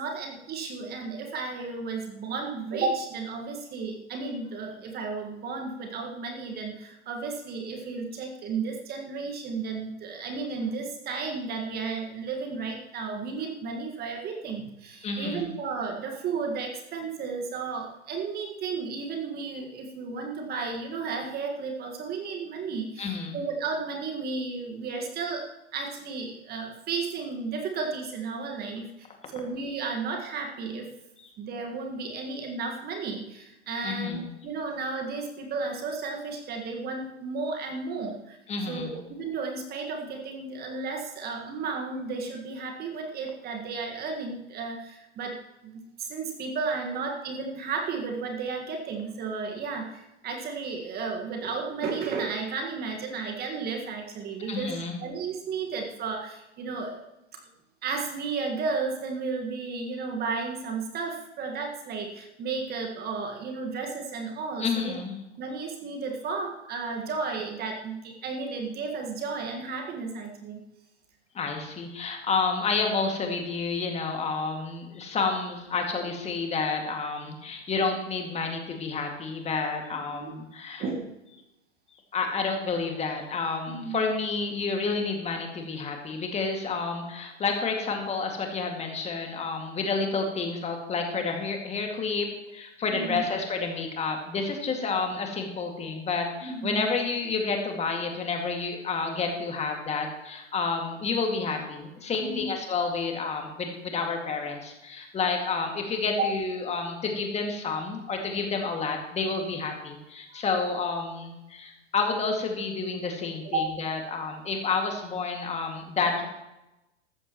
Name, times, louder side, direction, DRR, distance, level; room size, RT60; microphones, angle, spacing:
voice 1, 0.0-25.5 25.7-28.9 29.3-30.9 31.4-38.4 38.7-57.0 57.3-57.4 57.8-64.9 65.4-70.6 80.1-80.4 80.8-81.1 83.7-84.0 92.9-93.2 94.7-94.9 96.4-96.9 102.2-102.5 106.2-106.3 110.3-110.4 113.5-113.7, right 4 dB, 25° right, 2 dB, 1.8 m, -33 dB
voice 2, 15.0-15.5 23.0-23.4 31.2-31.3 33.8-34.3 38.5-39.0 54.5-55.0 64.6-65.2 65.5-65.6 71.3-80.9 82.1-116.3, left 4 dB, 20° left, 3 dB, 2.2 m, -30 dB
15.0 x 13.0 x 3.1 m, 0.94 s
figure-of-eight pair, 105°, 35 cm